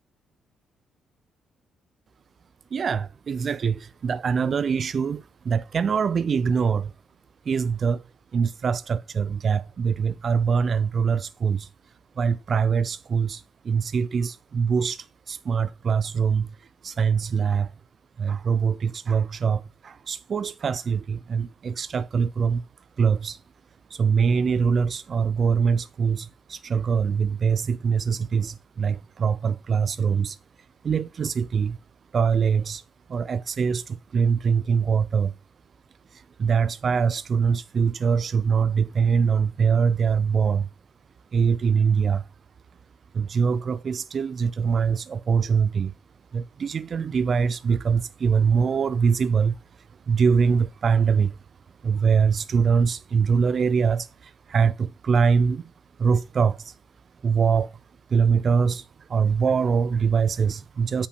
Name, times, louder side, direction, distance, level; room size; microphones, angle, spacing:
voice 1, 2.7-6.9 7.5-8.0 8.3-11.7 12.2-16.5 16.8-17.7 18.2-22.6 23.0-23.4 23.9-30.4 30.8-31.8 32.1-32.8 33.1-35.3 36.4-40.7 41.3-42.2 43.1-45.9 46.3-49.6 50.1-51.3 51.8-54.1 54.5-55.6 56.0-56.6 57.2-57.7 58.1-58.8 59.1-61.1, right 6 dB, 45° right, 0.3 m, -23 dB
5.2 x 5.1 x 4.9 m
cardioid pair, 90°, 0 cm